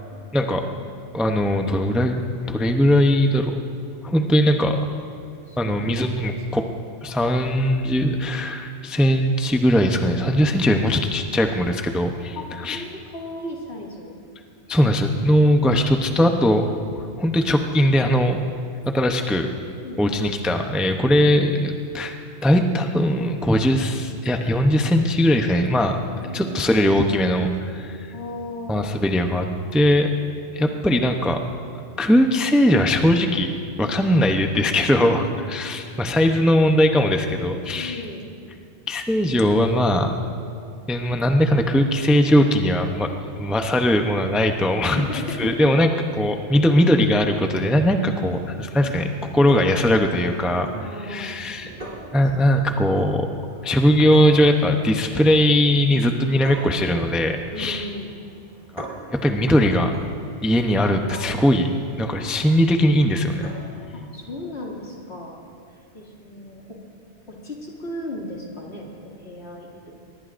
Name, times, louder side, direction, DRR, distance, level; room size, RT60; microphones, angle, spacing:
voice 1, 0.3-0.6 1.1-3.6 4.0-4.8 5.6-6.6 7.0-12.4 12.6-12.8 14.7-16.6 16.9-18.4 18.9-19.5 20.0-22.2 22.4-26.0 26.3-28.1 28.7-29.5 29.7-30.1 30.5-31.4 32.0-33.5 33.8-35.2 35.5-38.0 38.9-40.1 40.9-43.1 43.4-45.1 45.4-45.9 46.2-49.1 49.3-50.7 51.0-51.7 52.1-53.3 53.6-57.9 58.7-58.9 59.1-59.9 60.4-61.7 62.0-63.5, equal, ahead, 4 dB, 0.6 m, -20 dB
voice 2, 5.5-6.5 12.3-14.1 19.8-20.0 26.2-26.6 28.1-29.2 30.6-30.9 33.8-34.0 35.0-35.3 37.6-38.3 44.9-45.8 48.7-49.1 50.1-51.5 52.4-53.0 53.5-53.7 57.5-58.1 62.2-62.3 63.9-65.4 65.7-66.8 67.3-70.0, left 1 dB, 65° left, -3 dB, 2.7 m, -36 dB
sound 1, 48.3-63.8, right 1 dB, 45° right, 3.8 m, -42 dB
23.5 x 21.0 x 2.6 m, 2.4 s
omnidirectional pair, 1.2 m